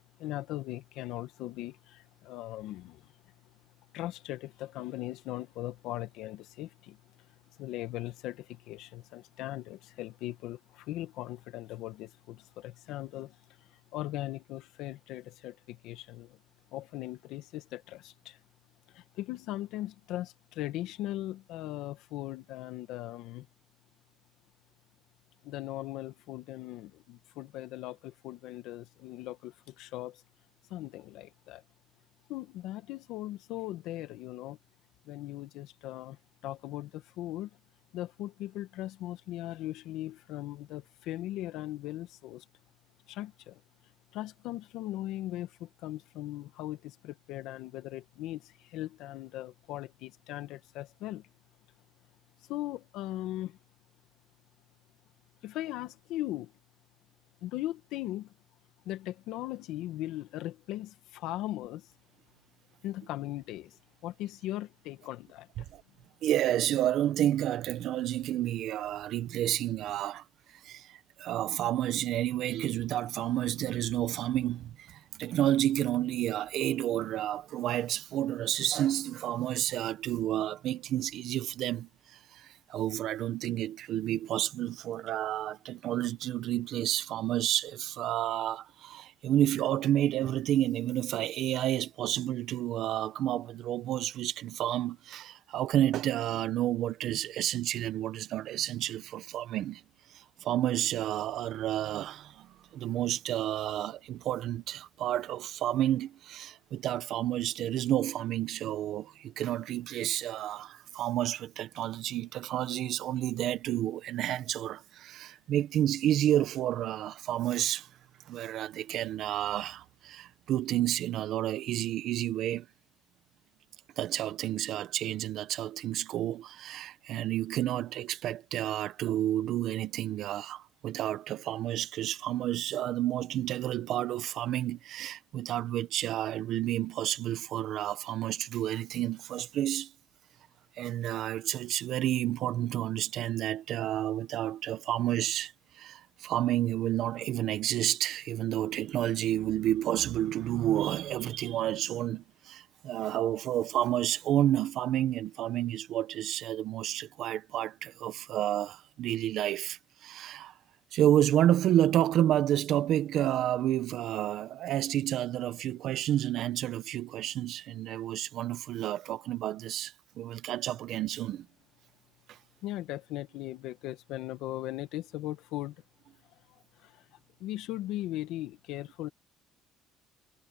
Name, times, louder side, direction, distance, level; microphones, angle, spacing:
voice 1, 0.2-3.0 3.9-7.0 7.6-13.4 13.9-16.4 16.7-18.4 18.9-23.5 25.4-30.2 30.7-31.6 32.3-34.6 35.1-36.2 36.4-37.5 37.9-42.4 43.1-43.6 44.1-51.2 52.5-53.5 55.4-56.5 57.4-58.3 58.9-61.9 62.8-63.8 64.0-65.7 172.6-175.8 176.8-176.9 177.4-179.1, left 15 dB, 80° left, 2.0 m, -39 dB
voice 2, 66.2-70.2 70.6-99.8 100.1-117.9 118.3-122.7 124.0-139.9 140.8-160.5 160.9-171.5 172.3-172.4, right 12 dB, 65° right, 1.5 m, -30 dB
cardioid pair, 110°, 0 cm